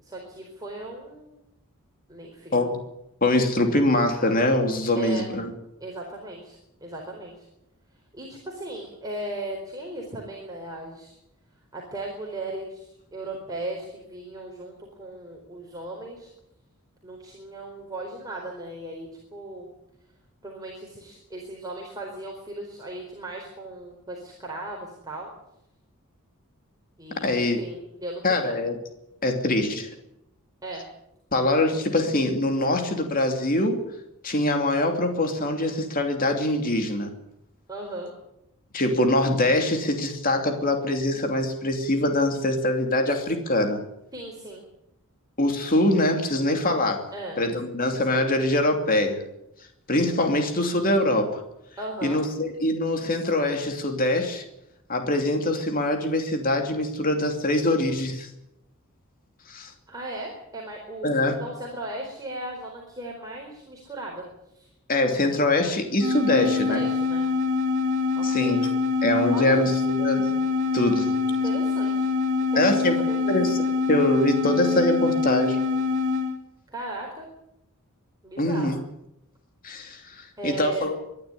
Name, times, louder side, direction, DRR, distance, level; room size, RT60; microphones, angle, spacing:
voice 1, 0.0-1.4 2.1-2.6 4.9-5.3 5.8-7.5 8.1-11.1 11.7-16.3 17.0-19.7 20.4-25.3 27.0-28.6 30.6-30.8 37.7-38.1 44.1-44.6 47.1-47.4 51.8-52.2 59.9-64.2 64.5-64.7 66.3-67.2 68.1-68.6 69.3-69.6 70.9-71.0 71.2-72.1 72.5-73.3 76.7-77.3 78.2-78.8 80.4-80.9, right 2 dB, 15° right, -2 dB, 4.3 m, -37 dB
voice 2, 3.2-5.5 27.2-27.6 28.2-28.8 29.2-29.9 31.3-33.9 34.2-37.1 38.7-43.8 45.4-49.2 49.9-51.4 52.0-54.4 54.9-58.3 59.5-59.7 61.0-61.4 64.9-66.8 68.2-68.7 69.0-70.3 70.7-71.1 72.5-73.0 73.3-73.6 73.9-75.6 78.4-78.8 79.6-81.0, left 1 dB, 40° left, 5 dB, 2.8 m, -23 dB
sound 1, 66.0-76.4, left 4 dB, 55° right, 3.2 m, -25 dB
23.5 x 12.0 x 9.8 m, 0.85 s
head